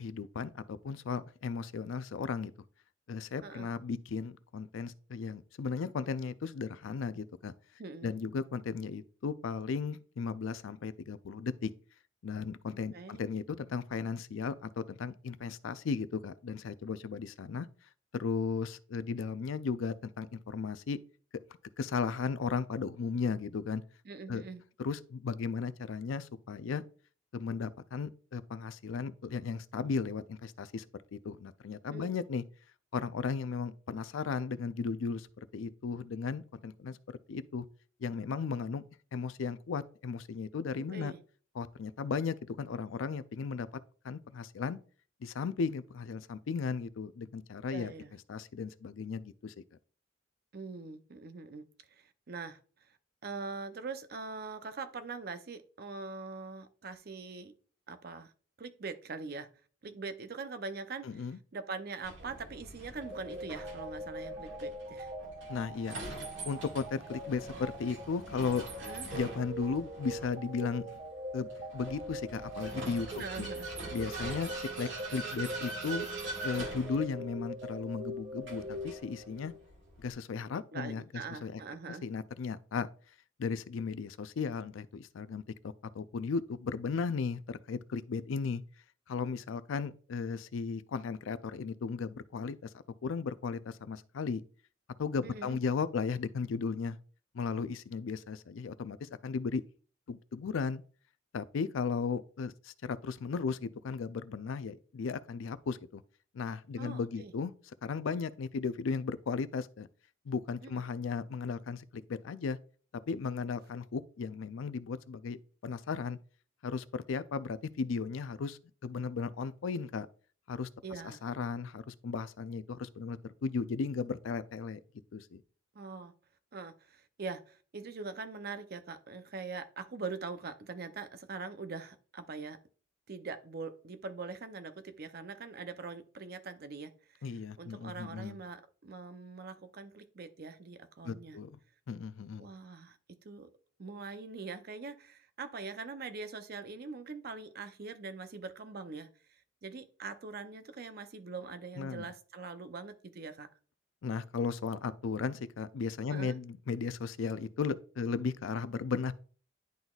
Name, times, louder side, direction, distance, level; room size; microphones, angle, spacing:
voice 1, 0.0-2.5 3.1-7.5 8.0-11.7 12.2-17.7 18.1-21.0 21.8-23.8 24.3-24.4 24.8-26.8 27.3-30.8 31.1-32.4 32.9-37.0 37.3-37.7 38.0-38.8 39.1-41.1 41.6-43.7 44.0-44.8 45.2-47.9 48.3-49.5 61.0-61.4 65.5-66.0 66.4-68.6 69.1-70.9 71.3-73.5 73.9-76.1 76.4-79.5 80.0-81.6 81.9-82.9 83.4-85.4 85.9-88.6 89.1-92.7 93.0-94.4 95.0-97.0 97.3-99.6 100.1-100.8 101.3-106.0 106.3-107.5 107.8-109.9 110.3-112.6 113.1-116.2 116.6-120.1 120.5-120.7 121.0-124.8 125.1-125.4 137.2-138.4 141.0-141.6 141.9-142.5 151.8-152.1 154.0-159.1, left 5 dB, 80° left, 0.4 m, -36 dB
voice 2, 7.8-8.2 12.9-13.2 24.0-24.6 31.9-32.1 40.7-41.2 47.7-48.1 50.5-53.0 53.2-57.5 57.9-58.3 58.6-59.5 59.8-65.1 68.8-69.1 73.2-73.7 80.7-82.0 95.2-95.6 106.8-107.3 110.6-110.8 120.8-121.3 125.7-126.1 126.5-132.6 133.1-137.3 137.6-141.4 142.4-143.0 143.2-143.5 143.8-153.5 156.1-156.4, right 4 dB, 50° right, 0.6 m, -43 dB
Vehicle, 62.0-80.1, right 2 dB, 65° right, 1.8 m, -44 dB
sound 1, 63.0-79.6, equal, 35° right, 1.2 m, -43 dB
10.5 x 4.0 x 2.3 m
head